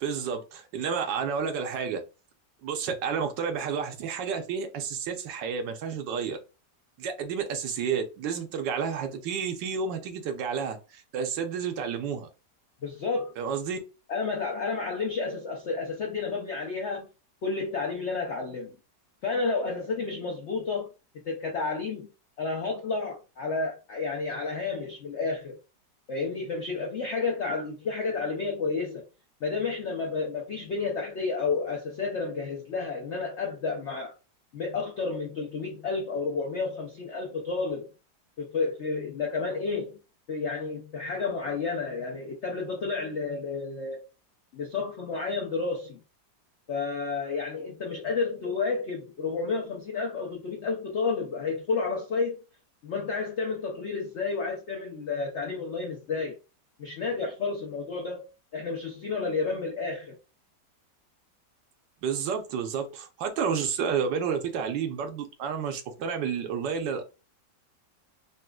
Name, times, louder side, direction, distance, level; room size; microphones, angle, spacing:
voice 1, 0.0-2.0 2.6-6.4 7.0-12.3 13.4-13.8 62.0-67.0, right 6 dB, 85° right, 1.4 m, -30 dB
voice 2, 12.8-13.3 14.1-17.1 17.4-18.7 19.2-20.9 21.3-22.1 22.4-25.6 26.1-29.0 29.4-34.1 34.5-37.9 38.4-40.0 40.3-44.0 44.5-46.0 46.7-52.4 52.8-56.4 56.8-60.1, left 4 dB, 65° left, 0.7 m, -31 dB
4.1 x 2.4 x 2.2 m
omnidirectional pair, 1.9 m